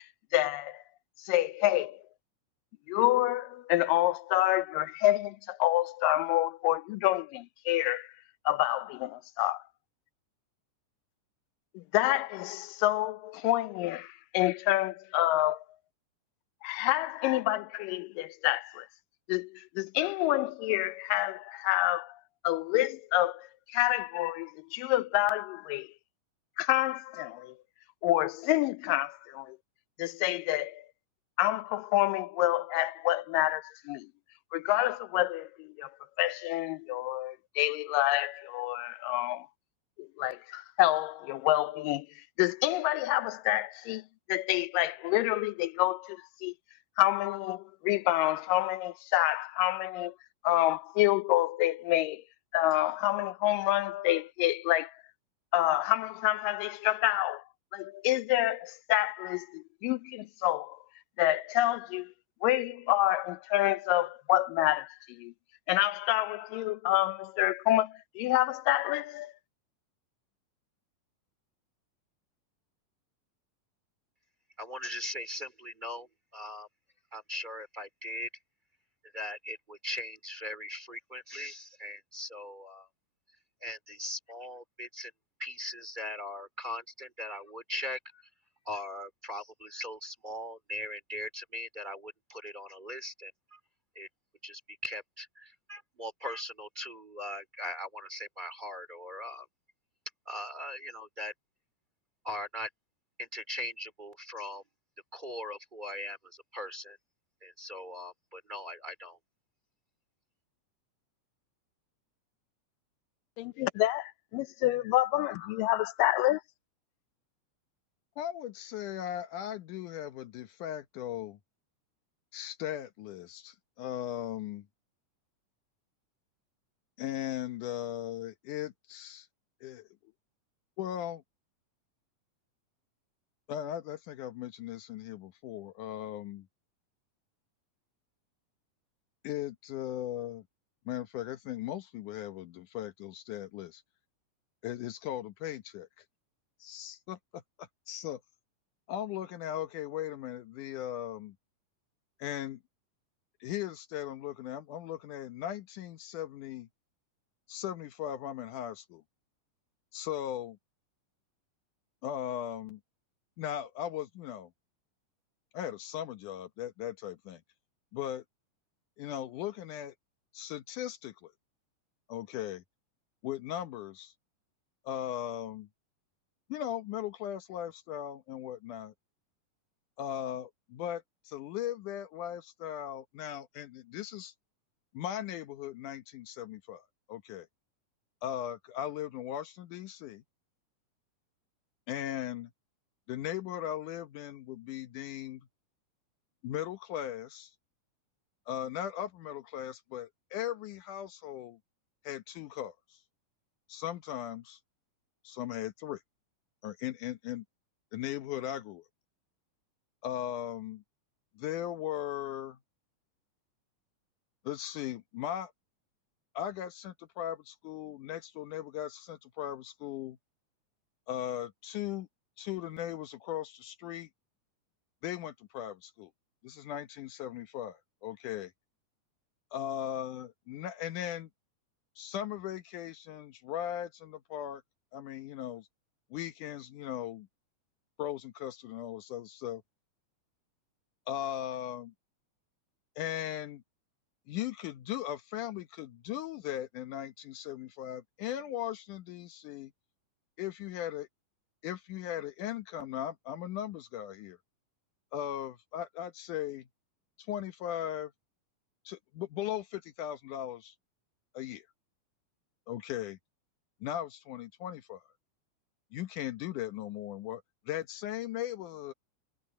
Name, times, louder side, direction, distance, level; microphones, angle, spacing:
voice 1, 0.3-0.8 1.2-2.0 2.9-8.1 8.5-9.6 11.8-15.6 16.6-18.9 19.3-22.2 22.4-25.9 26.6-27.5 28.0-29.6 30.0-30.8 31.4-34.1 34.5-35.9 36.2-39.5 40.0-42.1 42.4-44.0 44.3-46.5 47.0-50.1 50.4-52.2 52.5-55.0 55.5-57.4 57.7-60.8 61.2-62.1 62.4-65.3 65.7-69.3 113.4-116.4, left 16 dB, 90° left, 2.3 m, -28 dB
voice 2, 74.6-76.7 77.1-78.3 79.1-82.9 83.6-85.1 85.4-88.2 88.6-93.6 93.9-94.1 94.4-99.5 100.3-101.3 102.2-102.7 103.2-104.6 105.1-106.2 106.5-107.0 107.4-109.2, left 1 dB, 15° right, 2.5 m, -40 dB
voice 3, 118.2-121.4 122.3-124.7 127.0-129.3 129.6-129.9 130.8-131.2 133.5-136.5 139.2-140.4 140.9-143.8 144.6-145.9 146.6-148.2 148.9-151.4 152.2-152.6 153.4-156.7 157.5-159.0 159.9-160.6 162.0-162.8 163.4-164.5 165.5-167.4 167.9-168.2 169.0-169.9 170.3-171.3 172.1-172.6 173.2-174.1 174.8-175.7 176.5-178.9 180.0-184.3 184.9-187.5 188.2-190.2 191.9-192.5 193.1-195.5 196.4-197.5 198.5-201.6 202.0-203.0 203.7-204.6 205.2-206.0 206.6-207.4 207.9-208.8 210.0-210.8 211.4-212.6 214.4-215.5 216.4-220.2 221.1-222.1 222.4-224.1 225.0-226.1 226.4-228.5 229.5-231.3 232.0-234.6 234.9-235.7 236.1-237.3 238.0-239.6 241.1-241.9 243.0-243.6 244.3-249.7 250.4-251.1 251.6-254.4 255.1-256.7 257.3-258.1 258.9-260.7 261.3-261.7 262.7-263.2 263.8-265.0 265.9-267.4 267.7-268.9, left 11 dB, 75° left, 2.4 m, -38 dB
omnidirectional pair, 3.8 m